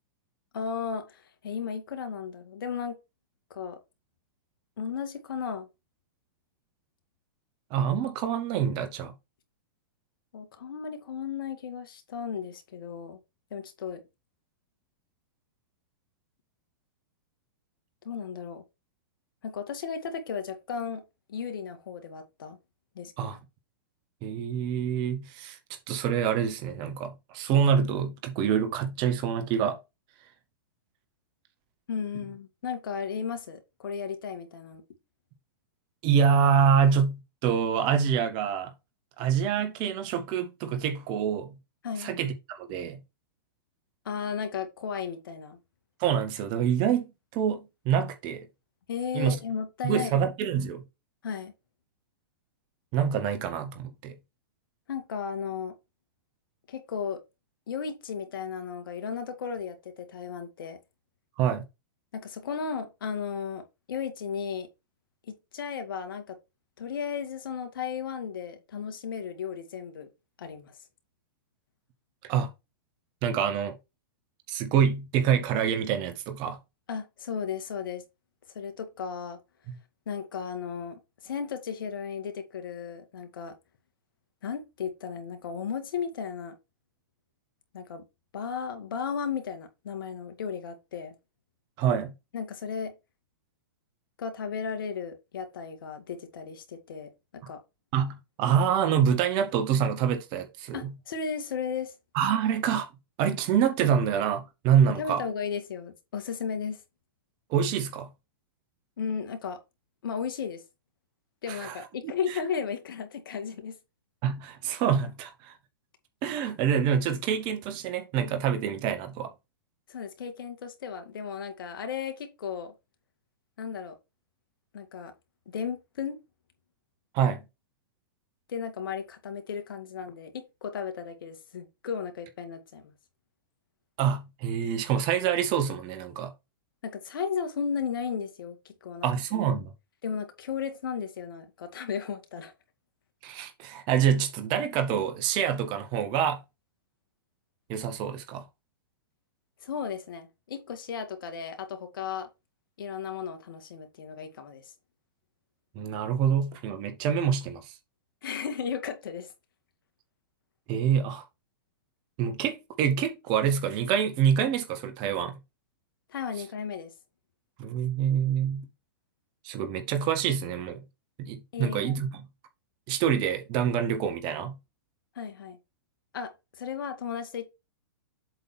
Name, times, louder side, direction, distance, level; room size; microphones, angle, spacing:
voice 1, 0.5-3.0 3.5-3.8 4.8-5.7 10.3-13.2 13.5-14.0 18.0-18.6 19.4-21.0 21.3-22.6 23.0-23.3 31.9-34.8 41.8-42.1 44.1-45.6 48.9-50.2 51.2-51.5 54.9-55.7 56.7-57.2 57.7-60.8 62.1-64.7 65.3-66.4 66.8-70.1 70.4-70.8 76.9-78.0 78.6-79.4 80.1-83.6 84.4-86.6 87.7-88.1 88.3-91.1 92.3-92.9 94.2-97.6 100.7-101.9 105.0-106.8 109.0-109.6 110.0-110.6 111.4-113.8 119.9-122.7 123.6-124.0 124.7-125.1 125.5-126.2 128.5-132.9 136.8-139.1 140.0-142.5 149.6-152.3 152.8-154.7 158.2-159.3 166.1-166.9 171.5-172.0 175.2-175.6 176.1-176.3 176.6-177.5, left 6 dB, 75° left, 2.2 m, -35 dB
voice 2, 7.7-9.1 23.2-23.4 24.2-25.6 25.9-29.8 36.0-38.7 39.2-41.6 42.0-43.0 46.0-48.5 49.1-49.4 49.8-50.8 52.9-54.2 61.4-61.6 72.2-72.5 73.2-73.8 74.5-76.6 79.7-79.8 91.8-92.1 97.9-100.9 102.2-102.9 103.2-105.2 107.5-108.1 111.5-111.8 112.3-112.4 114.2-115.5 116.2-119.3 127.1-127.4 134.0-136.3 139.0-139.7 143.2-146.4 147.7-148.4 155.8-157.7 160.7-161.2 162.2-165.4 167.6-168.7 169.4-170.8 171.2-172.2 172.9-174.6, right 8 dB, 40° right, 1.8 m, -26 dB
7.8 x 3.9 x 4.5 m
hypercardioid pair, 125°, 12 cm